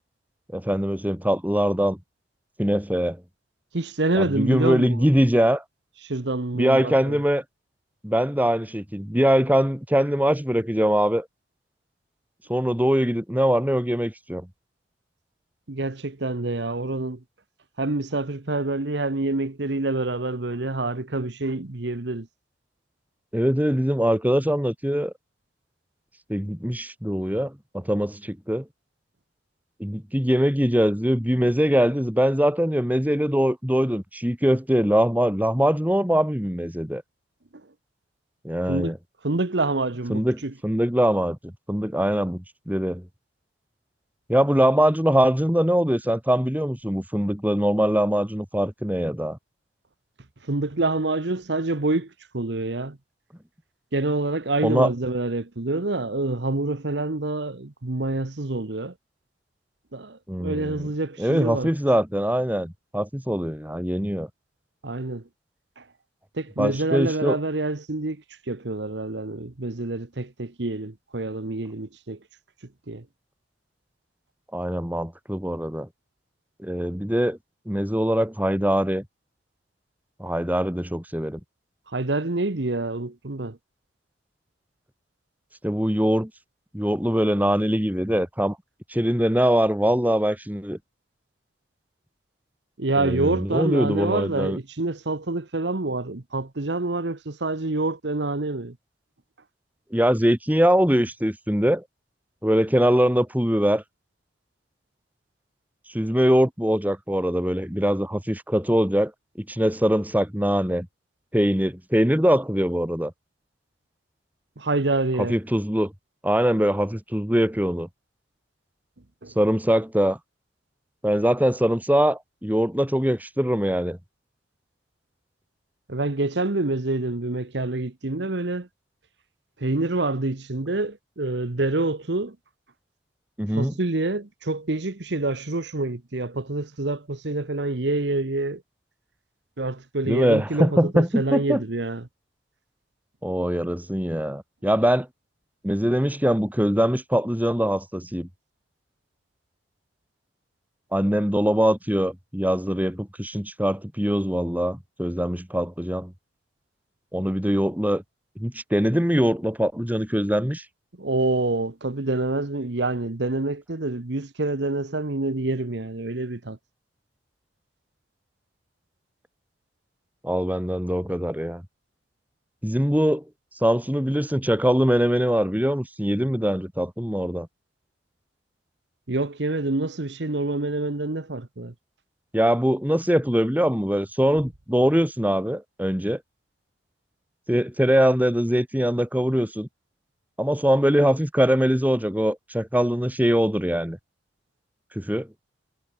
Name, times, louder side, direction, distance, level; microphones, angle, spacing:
voice 1, 0.5-2.0 2.6-3.2 4.1-5.6 6.5-7.4 8.0-11.3 12.5-14.5 23.3-25.1 26.3-28.7 29.8-37.0 38.4-39.0 40.1-40.4 40.6-43.0 44.3-49.4 54.6-54.9 60.3-60.9 61.2-64.3 66.6-67.4 74.5-75.9 76.6-77.4 77.7-79.0 80.2-81.4 85.6-86.3 86.7-88.6 88.9-90.8 93.0-94.6 99.9-101.8 102.4-103.8 105.9-109.1 109.4-110.9 111.3-113.1 115.3-115.9 116.2-117.9 119.4-120.2 121.0-124.0 133.4-133.7 140.1-141.6 143.2-145.1 145.6-148.3 150.9-156.1 157.1-158.0 158.4-160.6 170.2-171.6 172.6-173.2 173.6-177.5 182.3-186.2 187.5-189.7 190.4-194.0 195.0-195.3, equal, 10° right, 2.7 m, -22 dB
voice 2, 3.7-4.9 6.0-7.2 15.7-17.2 17.8-22.3 38.7-38.9 39.2-40.5 50.5-53.0 53.9-58.9 59.9-61.7 64.8-65.2 65.8-65.9 66.3-72.2 72.9-73.0 81.9-83.6 92.8-98.7 114.6-115.4 119.2-119.3 125.9-128.7 129.6-132.4 133.6-138.6 139.6-142.1 161.0-166.6 179.1-181.7, right 2 dB, 70° right, 1.2 m, -27 dB
head